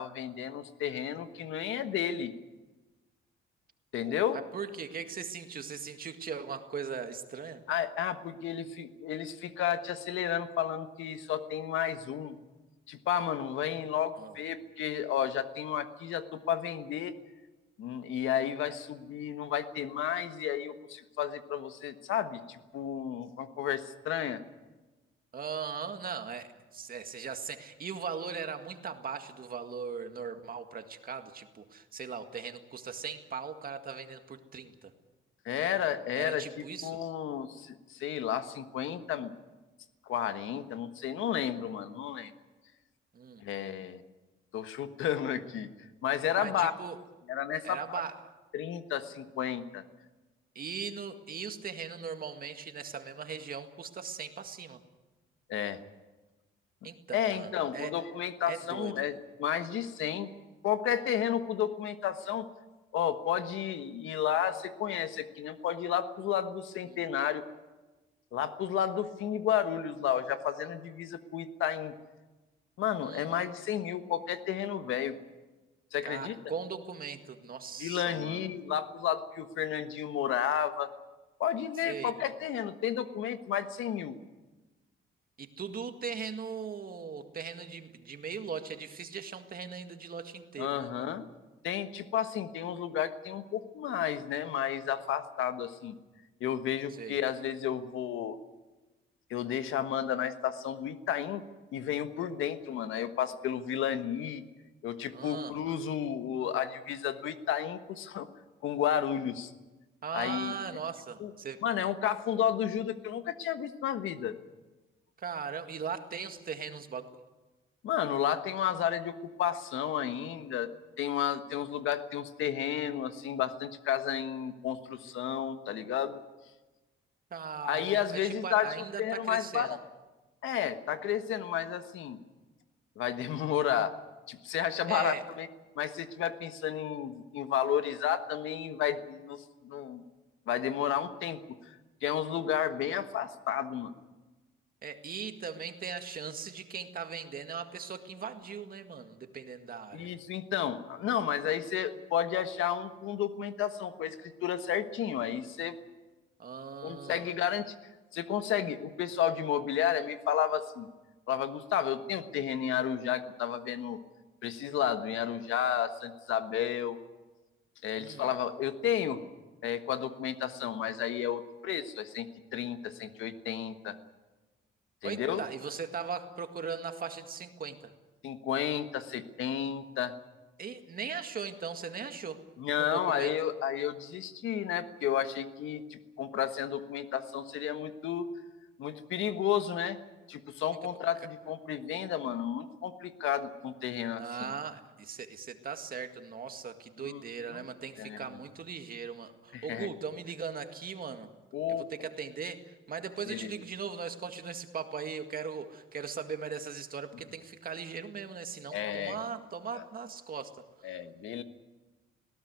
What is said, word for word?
vendendo uns terrenos que nem é dele. Entendeu? Mas por quê? O que é que você sentiu? Você sentiu que tinha alguma coisa estranha? Ah, ah porque ele, eles ficam te acelerando, falando que só tem mais um. Tipo, ah, mano, vem logo ver, porque ó, já tenho aqui, já tô para vender, e aí vai subir, não vai ter mais, e aí eu consigo fazer para você, sabe? Tipo, uma conversa estranha. Aham, uhum, não, é, você já sente. E o valor era muito abaixo do valor normal praticado? Tipo, sei lá, o terreno custa cem pau, o cara tá vendendo por trinta. Era, era, era tipo, tipo isso? Sei lá, cinquenta, quarenta, não sei, não lembro, mano, não lembro. Hum. É, tô chutando aqui, mas era baixo, tipo, era nessa era ba... trinta, cinquenta. E, no, e os terrenos normalmente nessa mesma região custa cem para cima. É. Então, é, então, com é, documentação é, é mais de cem. Qualquer terreno com documentação, ó, pode ir lá, você conhece aqui, né? Pode ir lá para os lados do Centenário, lá para os lados do fim de Guarulhos, lá, ó, já fazendo divisa com o Itaim. Mano, é mais de cem mil, qualquer terreno velho. Você acredita? Ah, com documento, nossa. Ilani, lá pro lado que o Fernandinho morava. Pode ver, Sim. qualquer terreno, tem documento, mais de cem mil. E tudo terreno, terreno de, de meio lote, é difícil de achar um terreno ainda de lote inteiro. Aham. Uhum. Né? Tem, tipo assim, tem uns lugares que tem um pouco mais, né? Mais afastado, assim. Eu vejo Sim. que às vezes eu vou, eu deixo a Amanda na estação do Itaim e venho por dentro, mano. Aí eu passo pelo Vilani, eu tipo hum. cruzo o, a divisa do Itaim com, com Guarulhos. Ah, aí, nossa. Você... Mano, é um cafundó do Judas que eu nunca tinha visto na vida. Caramba, e lá tem os terrenos bagulho. Mano, lá tem umas áreas de ocupação ainda, tem, uma, tem uns lugares que tem uns terrenos, assim, bastante casa em construção, tá ligado? Caramba, aí às vezes tipo, tá ainda tá mais barato. É, tá crescendo, mas assim, vai demorar. Tipo, você acha barato é. também, mas se você estiver pensando em, em valorizar, também vai, não, não, vai demorar um tempo, porque é uns lugares bem afastados, mano. É, e também tem a chance de quem tá vendendo é uma pessoa que invadiu, né, mano? Dependendo da área. Isso, então. Não, mas aí você pode achar um com documentação, com a escritura certinho. Aí você ah. consegue garantir. Você consegue. O pessoal de imobiliária me falava assim, falava, Gustavo, eu tenho terreno em Arujá, que eu tava vendo pra esses lados, em Arujá, Santa Isabel. É, eles falavam, eu tenho é, com a documentação, mas aí é outro preço, é cento e trinta, cento e oitenta. Entendeu? Tá. E você tava procurando na faixa de cinquenta. cinquenta, setenta. E nem achou, então? Você nem achou? Não, aí eu, aí eu desisti, né? Porque eu achei que, tipo, comprar sem a documentação seria muito, muito perigoso, né? Tipo, só um muito contrato complicado. De compra e venda, mano, muito complicado com um terreno assim. Ah, e você tá certo. Nossa, que doideira, hum, né, mano? Tem que é, ficar mano. muito ligeiro, mano. Ô, Gu, estão me ligando aqui, mano. Eu vou ter que atender, mas depois eu te ligo de novo, nós continuamos esse papo aí, eu quero, quero saber mais dessas histórias, porque tem que ficar ligeiro mesmo, né? Senão é. toma, toma nas costas. É, beleza.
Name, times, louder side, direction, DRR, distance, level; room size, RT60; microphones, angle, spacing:
voice 1, 0.0-2.3 3.9-4.4 7.7-12.4 12.9-17.1 17.8-24.4 35.4-36.4 36.8-39.3 40.1-42.3 43.4-44.0 44.5-46.7 47.3-48.0 48.5-49.8 55.5-55.8 57.1-60.3 60.6-62.4 62.9-67.4 68.3-71.9 72.8-75.2 75.9-76.4 77.8-80.9 81.4-84.2 90.6-91.2 91.6-96.0 96.4-98.4 99.3-101.4 101.7-104.4 104.8-108.3 108.6-109.5 110.1-110.6 111.2-111.3 111.6-114.3 117.8-119.1 119.4-120.7 121.0-126.2 127.6-129.8 130.4-132.2 133.0-133.9 134.3-135.5 135.7-140.0 140.5-141.4 141.6-143.9 149.9-155.7 156.8-157.7 158.1-160.9 161.3-164.0 164.4-167.0 167.8-169.2 169.6-174.0 175.0-175.4 178.2-180.1 182.6-188.3 188.8-190.0 190.3-194.5 197.0-197.2 197.5-197.7 198.0-198.2 199.5-199.9 201.5-201.9 203.3-203.5 208.7-209.2 209.7-209.8 210.8-211.4, left 10 dB, 80° left, 10 dB, 1.4 m, -32 dB
voice 2, 4.0-7.6 14.2-14.4 25.3-34.9 36.2-37.0 43.1-43.4 46.3-47.0 47.6-48.2 50.6-54.8 56.8-57.9 58.5-59.0 73.0-73.3 76.0-78.5 81.9-82.1 85.4-91.1 97.0-97.2 105.1-105.5 110.0-111.6 115.2-117.1 127.3-129.8 134.9-135.2 144.8-150.1 156.4-157.2 168.0-168.3 175.0-177.9 180.6-182.4 182.8-183.3 194.1-201.3 201.7-210.9, right 6 dB, 45° right, 7 dB, 1.9 m, -39 dB
19.5 x 17.0 x 9.5 m, 1.2 s
cardioid pair, 90°, 20 cm